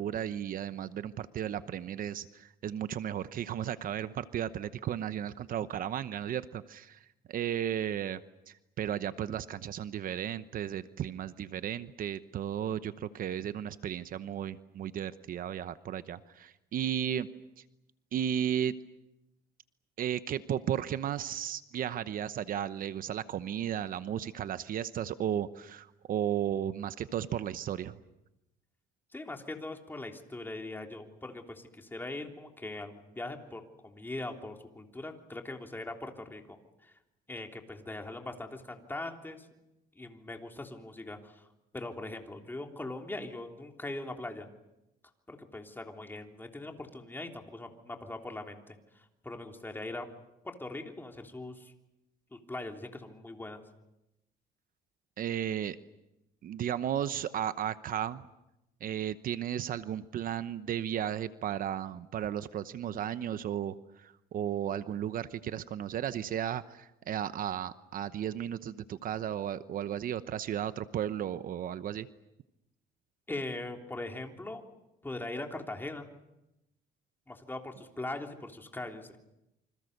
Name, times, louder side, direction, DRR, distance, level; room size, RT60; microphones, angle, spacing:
voice 1, 0.0-8.2 8.5-17.3 18.1-18.7 20.0-28.0 55.2-55.8 56.4-58.2 58.8-72.1, right 10 dB, 55° right, 13 dB, 1.0 m, -34 dB
voice 2, 29.1-36.6 36.8-36.9 37.3-39.5 40.0-41.5 41.7-44.5 45.3-50.1 50.4-51.7 52.3-53.6 73.3-74.6 75.0-76.1 77.3-79.2, left 2 dB, 10° left, 3 dB, 3.3 m, -41 dB
28.0 x 26.0 x 6.7 m, 0.90 s
cardioid pair, 110°, 17 cm